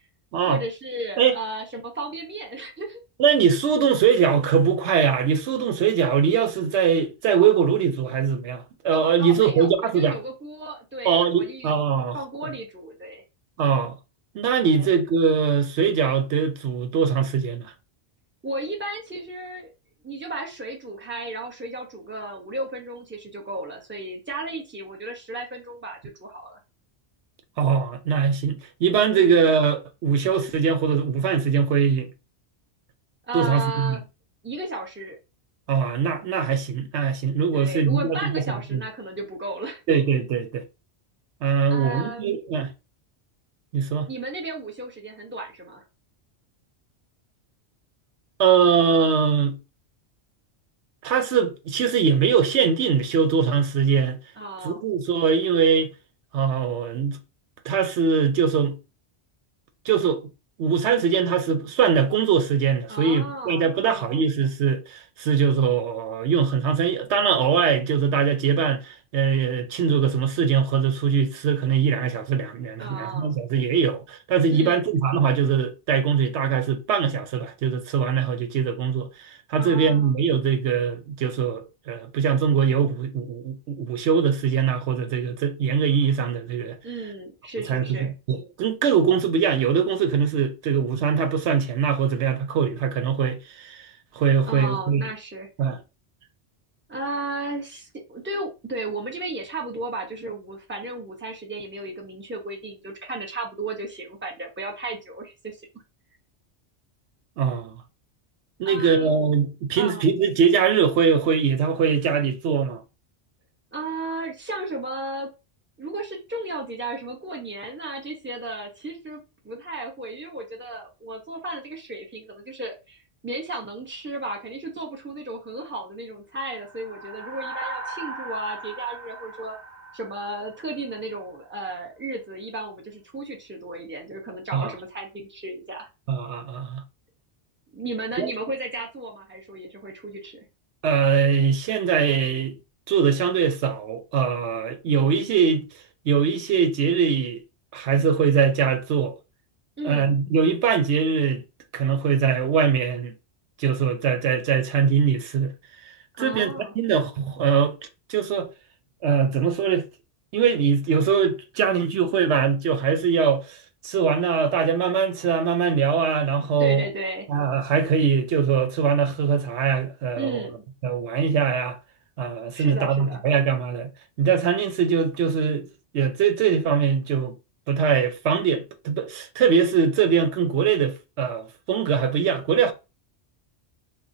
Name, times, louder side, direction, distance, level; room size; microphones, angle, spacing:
voice 1, 0.5-3.0 9.2-11.8 12.1-13.2 14.8-14.9 18.4-19.7 20.0-26.6 29.2-29.4 33.3-34.0 34.4-35.2 37.5-39.8 41.7-42.3 44.0-45.8 54.4-54.8 62.9-64.2 72.8-73.3 74.5-74.9 79.6-80.1 86.8-88.1 94.5-95.5 96.9-105.6 108.6-109.3 109.8-110.1 113.7-115.3 115.8-129.6 129.9-135.9 137.7-140.4 149.8-150.2 156.1-156.7 166.6-167.3 170.2-170.5 172.5-173.2, right 2 dB, 10° right, 0.8 m, -34 dB
voice 2, 3.2-10.2 11.1-12.2 13.6-14.0 14.3-17.7 27.6-32.1 33.3-34.0 35.7-38.8 39.9-40.6 41.4-42.7 43.7-44.1 48.4-49.6 51.0-54.2 54.6-55.9 56.3-57.2 57.6-58.8 59.9-60.3 60.6-86.8 87.7-93.9 94.1-95.0 95.6-95.8 107.4-107.7 108.6-112.8 134.5-134.7 136.1-136.8 138.2-138.3 140.8-142.5 142.9-145.6 146.1-147.4 147.7-149.1 149.8-151.4 151.7-153.1 153.6-155.5 156.2-157.8 158.1-158.5 159.0-159.9 160.3-163.6 163.8-166.8 167.3-170.5 170.8-171.8 172.2-173.9 174.2-175.7 175.9-177.3 177.7-182.7, right 7 dB, 90° right, 0.9 m, -22 dB
Solar Swell, 126.5-131.1, right 3 dB, 60° right, 1.6 m, -38 dB
4.4 x 2.1 x 2.6 m
omnidirectional pair, 1.1 m